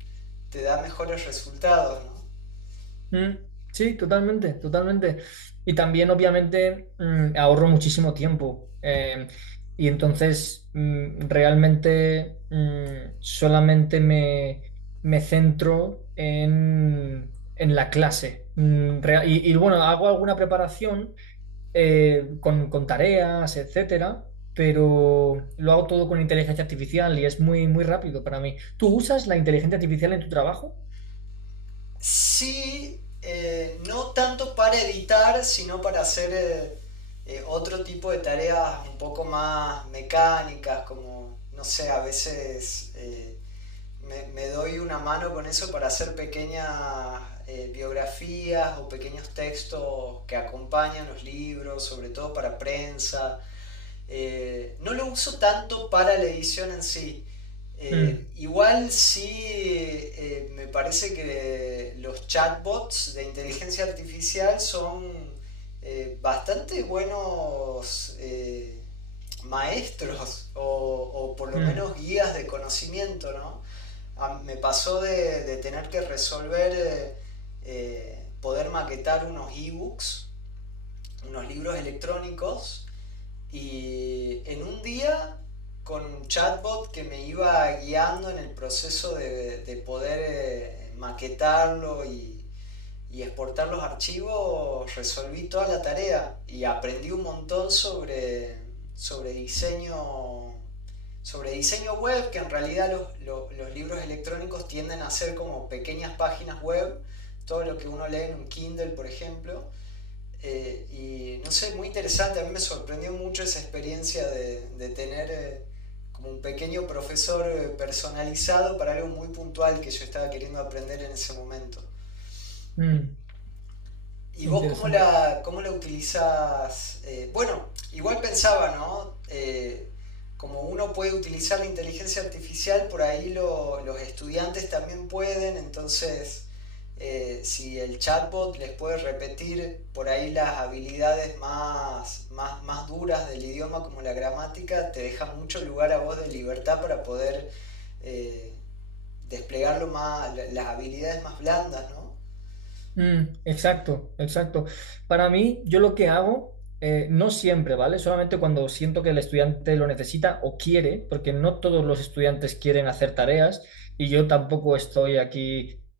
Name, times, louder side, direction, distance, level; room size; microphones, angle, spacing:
voice 1, 0.5-2.2 32.0-32.9 33.2-36.7 37.3-43.3 44.0-57.1 57.8-65.3 65.8-68.7 69.4-77.1 77.6-78.1 78.4-80.2 81.2-82.8 83.5-85.3 85.9-92.3 93.1-98.6 99.0-100.5 101.2-106.9 107.5-109.6 110.4-115.6 116.2-121.7 122.3-122.6 124.3-127.6 127.9-129.8 130.4-136.4 137.0-139.7 139.9-147.7 148.0-148.5 149.3-152.1, left 2 dB, 75° left, 4.5 m, -28 dB
voice 2, 3.7-14.6 15.0-17.3 17.6-21.1 21.7-24.2 24.6-30.7 57.9-58.2 71.5-71.9 122.8-123.1 124.4-124.9 153.0-156.5 156.8-165.7, right 8 dB, 80° right, 1.2 m, -22 dB
13.5 x 9.2 x 3.6 m
omnidirectional pair, 1.4 m